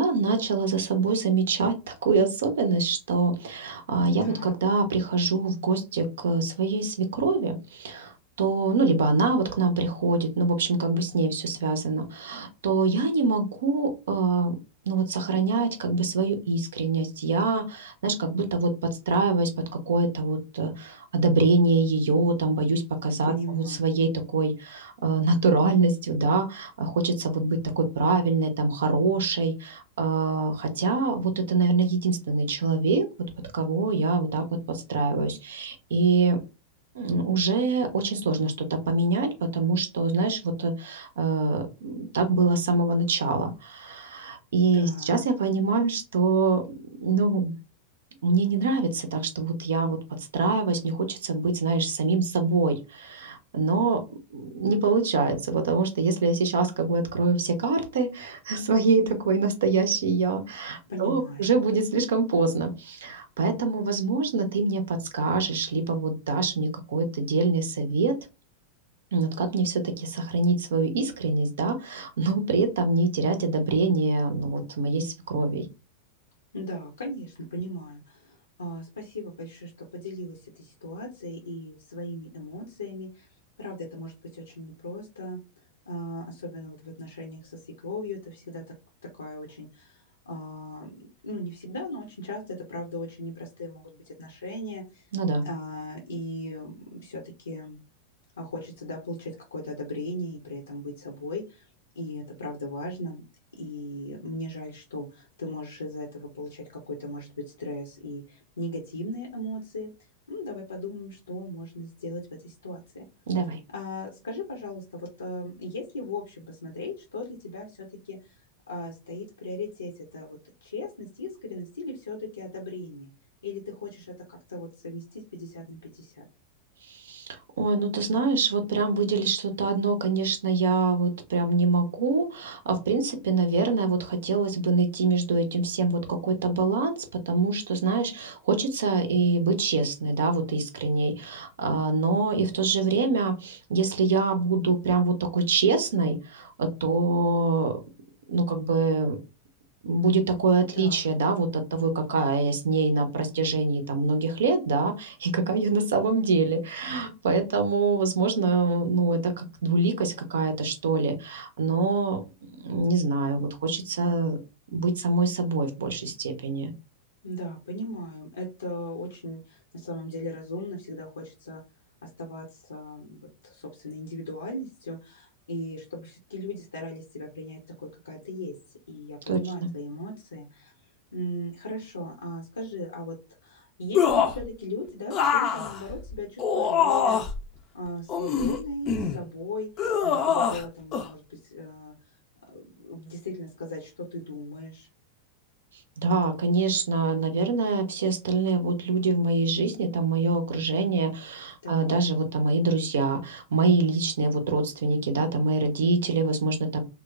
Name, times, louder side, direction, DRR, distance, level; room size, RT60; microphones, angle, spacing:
voice 1, 0.0-8.1 8.4-14.6 14.9-18.7 19.1-19.5 19.9-33.1 33.5-36.4 36.9-47.5 48.2-50.0 50.3-68.1 69.1-75.7 95.1-95.4 113.3-113.6 126.9-127.3 127.6-137.0 137.3-147.7 148.3-149.2 149.8-162.2 162.6-164.4 164.7-166.7 179.3-179.7 196.0-206.8, right 3 dB, 65° right, 8 dB, 0.6 m, -25 dB
voice 2, 23.2-23.8 44.7-45.1 60.9-61.5 76.5-83.3 83.6-85.4 85.9-88.6 89.1-95.1 95.4-97.8 98.4-101.7 102.0-103.2 103.5-109.9 110.3-113.1 113.7-118.4 118.7-123.1 123.4-126.3 150.7-151.1 167.2-171.6 172.0-178.5 178.9-180.7 181.1-183.1 183.4-187.2 187.7-191.9 192.5-194.9 201.6-201.9, left 1 dB, 75° left, 0 dB, 0.7 m, -37 dB
sound 1, 183.9-184.5 185.1-187.4 188.1-189.2 189.8-190.6 190.9-191.1, left 7 dB, 35° left, 0.5 m, -24 dB
3.0 x 2.1 x 2.3 m, 0.29 s
figure-of-eight pair, 90°, 0 cm